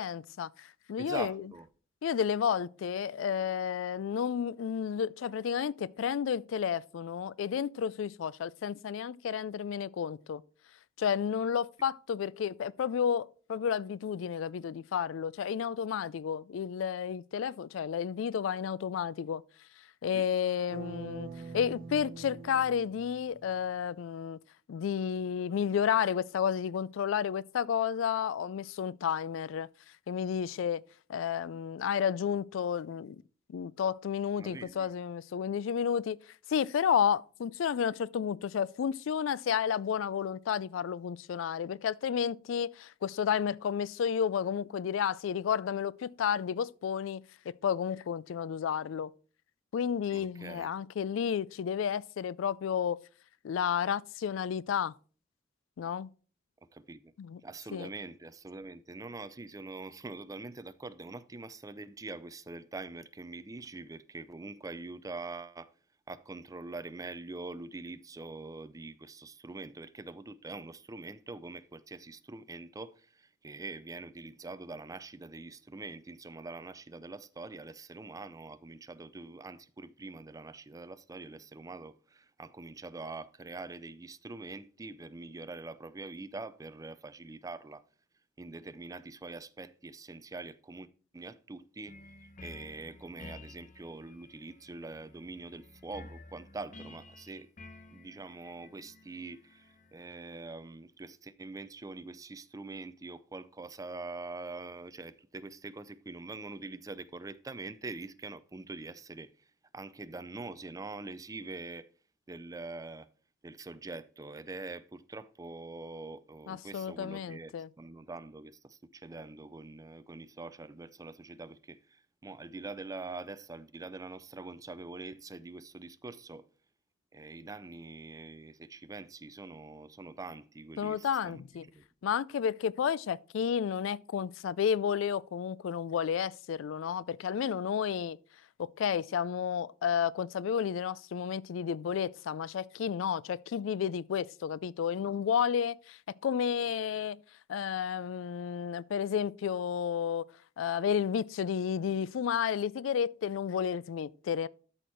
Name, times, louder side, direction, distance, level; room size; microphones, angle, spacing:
voice 1, 0.0-1.5 2.0-10.4 11.0-19.4 20.0-21.3 21.5-24.4 24.7-29.7 30.1-30.8 31.1-33.2 33.5-49.1 49.7-53.0 53.4-54.9 55.8-56.1 57.2-57.4 57.7-57.9 116.5-117.7 130.8-131.7 132.0-138.2 138.6-147.2 147.5-150.2 150.6-154.5, left 8 dB, 80° left, 0.3 m, -31 dB
voice 2, 1.0-1.7 20.1-20.3 34.4-34.9 50.1-50.7 56.7-57.1 57.4-65.7 66.1-87.8 88.4-90.9 91.1-97.5 97.9-109.3 109.7-111.9 112.3-113.1 113.4-126.5 127.1-131.4 131.7-131.8, right 3 dB, 20° right, 0.4 m, -44 dB
sound 1, 20.7-23.7, right 5 dB, 50° right, 0.9 m, -45 dB
sound 2, 91.9-100.1, left 2 dB, 40° left, 0.9 m, -52 dB
13.0 x 4.4 x 4.5 m
head